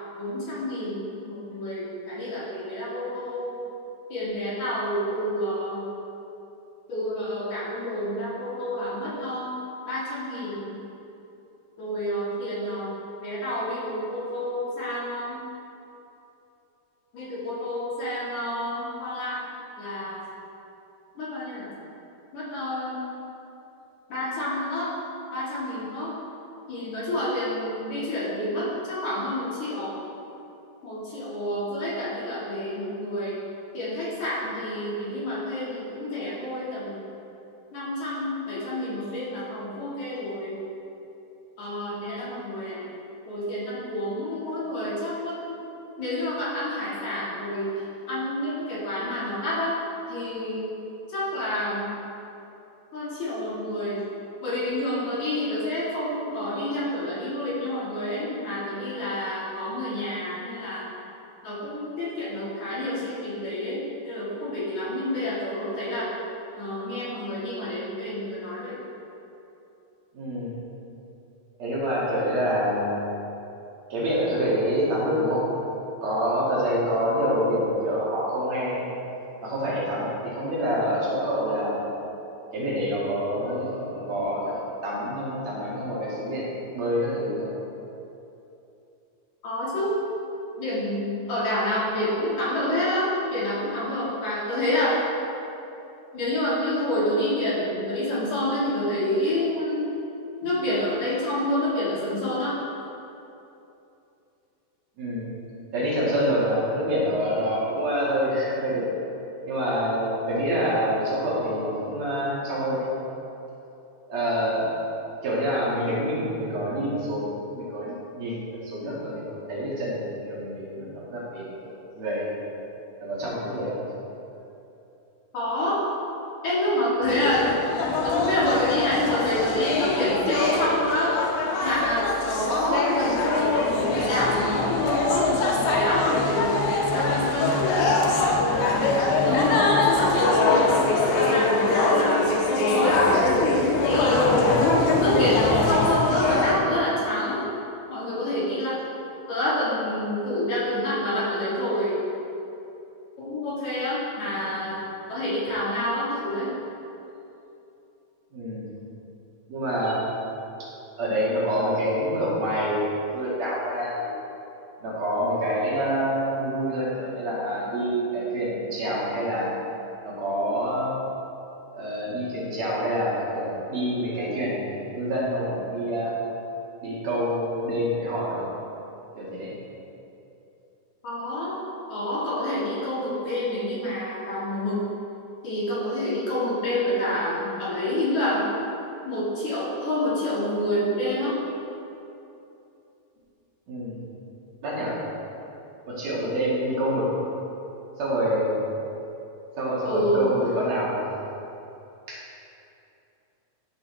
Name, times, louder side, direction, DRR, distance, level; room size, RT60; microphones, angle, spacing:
voice 1, 0.2-3.6 4.1-5.9 6.9-9.5 9.9-10.8 11.8-12.9 13.2-15.4 17.1-19.4 19.8-20.2 21.2-21.7 22.3-23.1 24.1-24.9 25.3-26.1 26.7-30.0 30.8-33.4 33.7-37.0 37.7-40.6 41.6-42.9 43.3-45.7 46.0-49.7 50.1-50.7 51.1-51.9 52.9-54.0 54.4-60.8 61.4-66.1 66.6-68.8 89.4-90.0 90.6-95.0 96.1-99.8 100.4-102.5 125.3-125.8 126.4-127.6 128.0-131.1 131.6-135.3 135.6-136.6 136.9-137.6 137.9-138.7 139.2-143.0 143.8-144.4 145.0-147.4 147.9-148.8 149.3-152.0 153.2-156.5 181.0-181.6 181.9-184.8 185.4-188.5 189.1-191.4 199.8-200.4, left 1 dB, 55° left, -8 dB, 2.6 m, -28 dB
voice 2, 70.1-70.5 71.6-73.0 73.9-75.4 76.0-78.9 79.4-81.8 82.5-86.5 86.7-87.5 105.0-105.3 105.7-108.8 109.5-112.9 114.1-114.7 115.2-122.3 123.0-123.8 158.3-158.6 159.5-160.1 160.6-160.7 161.0-164.2 164.8-169.5 170.0-171.0 171.7-176.2 176.8-178.5 179.2-179.5 193.7-194.0 194.6-195.0 195.9-197.1 198.0-198.6 199.6-201.1 202.1-202.2, equal, 50° right, -7 dB, 2.5 m, -27 dB
sound 1, 127.0-146.6, left 3 dB, 85° left, 2.9 m, -23 dB
13.5 x 5.4 x 3.3 m, 2.8 s
omnidirectional pair, 4.9 m